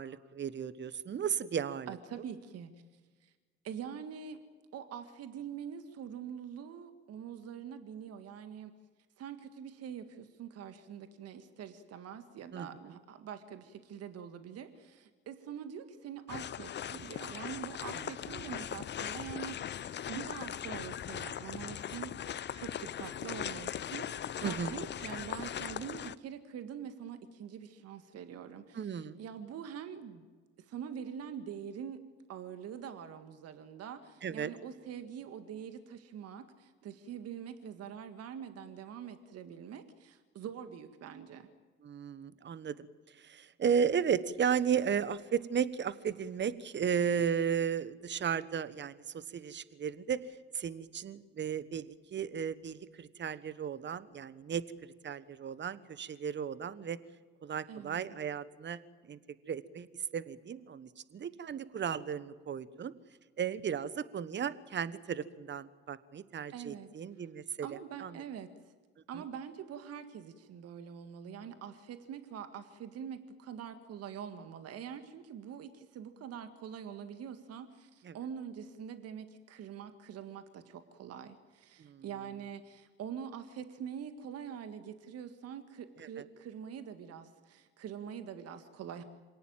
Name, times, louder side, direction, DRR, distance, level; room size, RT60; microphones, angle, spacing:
voice 1, 0.0-1.9 12.5-12.7 18.3-18.4 24.4-24.7 28.7-29.2 34.2-34.5 41.8-42.9 43.1-50.2 50.5-57.0 57.4-59.2 59.5-59.9 60.1-62.9 63.4-68.2 78.0-78.1 81.8-82.0 86.0-86.1, right 7 dB, 35° right, 16 dB, 1.3 m, -35 dB
voice 2, 1.9-2.7 3.2-3.3 3.6-4.4 4.7-8.7 9.2-30.2 30.6-32.0 32.3-41.5 57.7-58.2 66.5-66.9 67.6-68.5 69.1-89.0, right 8 dB, 50° right, 9 dB, 1.8 m, -44 dB
sound 1, 16.3-26.2, left 9 dB, 35° left, 0.7 m, -39 dB
27.0 x 18.0 x 9.2 m, 1.4 s
figure-of-eight pair, 55°, 31 cm